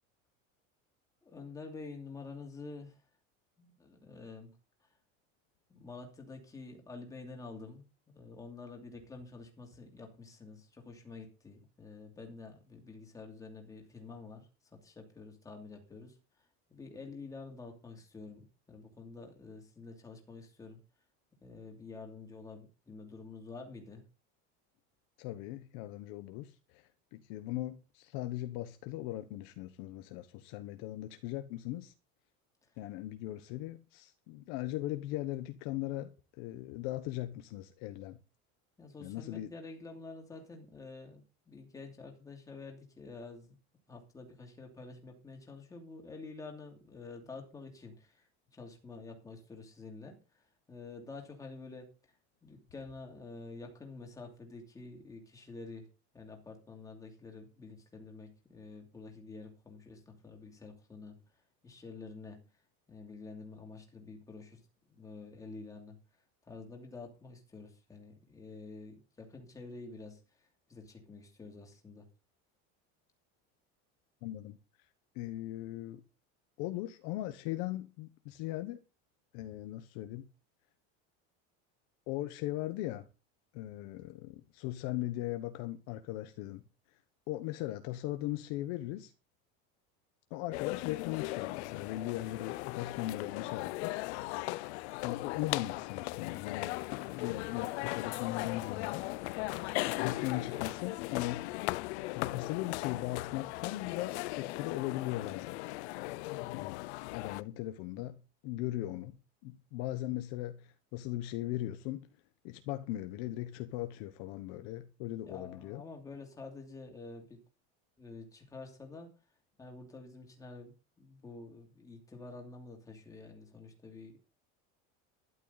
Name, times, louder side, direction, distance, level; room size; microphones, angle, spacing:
voice 1, 1.2-3.0 3.6-4.6 4.8-4.9 5.7-20.8 21.4-24.0 32.6-32.7 38.8-43.6 43.9-52.2 52.4-55.9 56.1-62.4 62.9-66.0 66.4-72.1 115.3-117.4 118.0-119.1 119.6-124.2, left 3 dB, 10° left, 2.8 m, -49 dB
voice 2, 25.2-31.9 32.8-36.1 36.4-38.2 39.0-39.5 74.2-74.6 75.1-76.0 76.6-78.8 79.3-80.3 82.1-83.1 83.5-86.6 87.3-89.1 90.3-94.0 95.0-96.7 97.1-99.1 99.9-101.5 102.1-105.6 106.5-106.8 107.1-108.2 108.4-109.2 109.4-112.1 112.4-115.8, left 15 dB, 50° left, 1.1 m, -39 dB
sound 1, 90.5-107.4, left 20 dB, 80° left, 0.7 m, -38 dB
12.5 x 11.5 x 4.0 m
cardioid pair, 175°, 33 cm